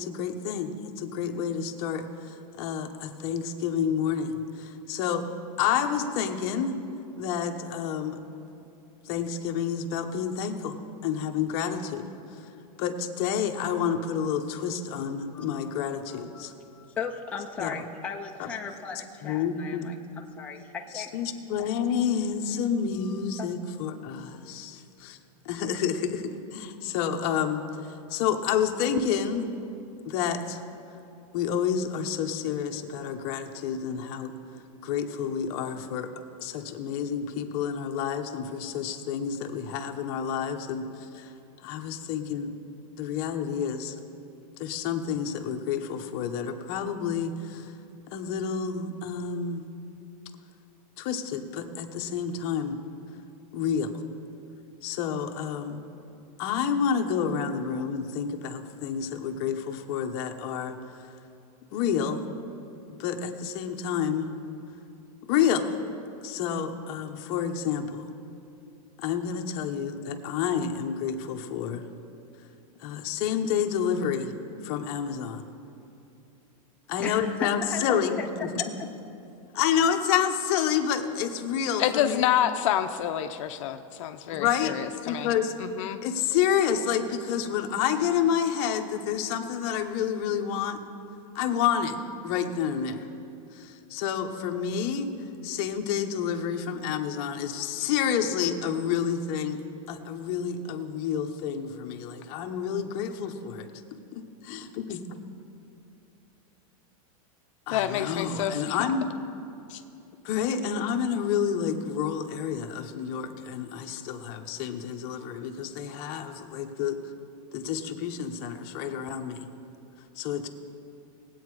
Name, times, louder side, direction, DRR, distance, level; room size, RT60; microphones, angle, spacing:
voice 1, 0.0-5.2 5.6-6.8 7.2-8.2 9.1-12.1 12.8-16.5 17.6-17.7 18.4-18.5 19.2-19.9 20.9-25.2 25.4-27.6 28.1-29.5 30.1-30.6 31.3-34.3 34.8-36.1 36.4-40.9 41.1-41.3 41.6-42.5 43.0-44.0 44.6-47.7 48.1-49.7 51.0-52.8 53.5-53.9 54.8-55.8 56.4-60.8 61.7-62.2 63.0-64.3 65.3-65.7 66.2-68.1 69.0-71.9 72.8-74.3 74.6-75.4 76.9-78.5 79.5-82.3 84.3-84.8 85.0-85.5 86.0-90.8 91.3-92.0 92.2-93.1 93.5-95.1 95.4-99.6 99.9-105.3 107.7-109.1 110.2-117.0 117.5-119.5 120.2-120.5, left 8 dB, 45° left, 5 dB, 1.0 m, -29 dB
voice 2, 15.3-15.7 16.1-21.1 23.0-23.5 77.0-78.7, left 5 dB, 5° left, 0 dB, 0.5 m, -37 dB
voice 3, 81.8-85.3 85.6-86.0 107.7-108.8 109.7-109.8, left 11 dB, 60° left, 7 dB, 0.6 m, -28 dB
19.5 x 8.6 x 4.8 m, 2.7 s
supercardioid pair, 160°, 18 cm